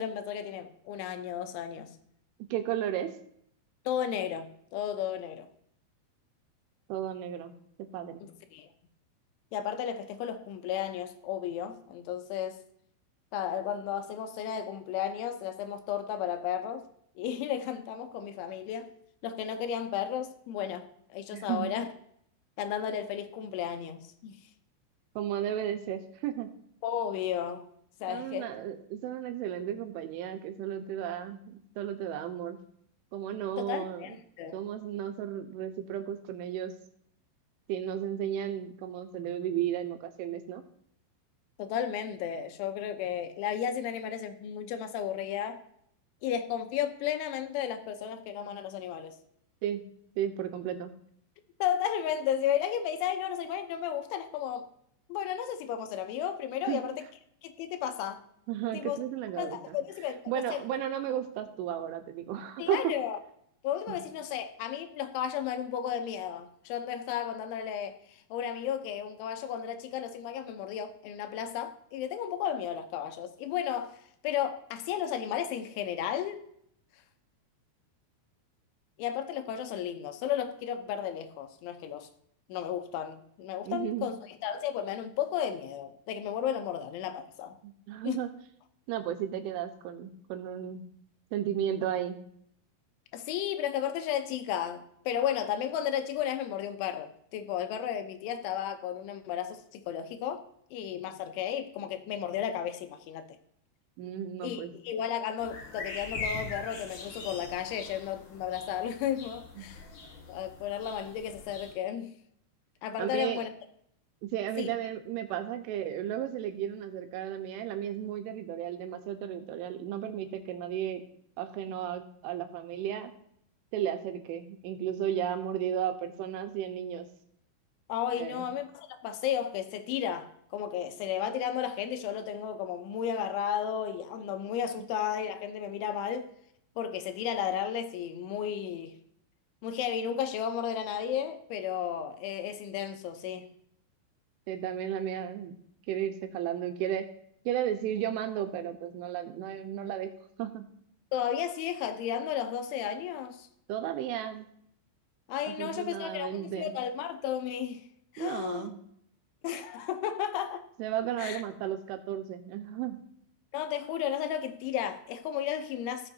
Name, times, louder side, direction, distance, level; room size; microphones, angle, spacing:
voice 1, 0.0-1.9 3.9-5.5 8.2-8.7 9.5-12.6 13.3-16.9 17.2-18.9 19.2-21.9 22.6-24.4 26.8-27.7 28.0-28.5 33.7-34.6 41.6-45.6 46.2-49.2 51.6-54.7 55.1-56.9 57.4-58.2 58.7-59.0 59.4-60.2 60.5-60.6 62.6-63.2 63.6-76.5 79.0-82.1 82.5-84.2 84.4-87.6 88.0-88.2 93.1-100.4 100.7-103.3 104.4-109.9 110.3-112.1 112.8-113.5 114.6-114.7 127.9-136.3 136.8-139.0 139.6-143.5 151.1-153.5 155.3-157.8 158.1-158.7 159.4-160.7 161.2-161.4 163.5-166.1, left 9 dB, 80° left, 3.2 m, -33 dB
voice 2, 2.5-3.1 6.9-7.5 7.9-8.3 21.3-21.7 25.2-26.5 28.1-32.6 33.1-34.2 34.5-36.7 37.7-40.6 49.6-49.8 50.2-50.9 56.7-56.8 58.5-59.8 60.3-62.9 63.9-64.0 83.7-84.1 87.6-88.3 88.9-90.9 91.3-92.2 104.0-104.7 109.6-109.7 113.0-113.5 114.2-121.0 121.4-123.1 123.7-127.1 128.2-128.5 144.5-145.6 145.9-147.1 147.5-150.1 150.4-150.7 153.7-154.5 155.5-156.7 158.2-158.8 160.8-163.0, right 10 dB, 85° right, 3.4 m, -34 dB
sound 1, 105.4-111.7, left 4 dB, 60° left, 2.0 m, -42 dB
17.5 x 7.1 x 2.7 m
omnidirectional pair, 5.4 m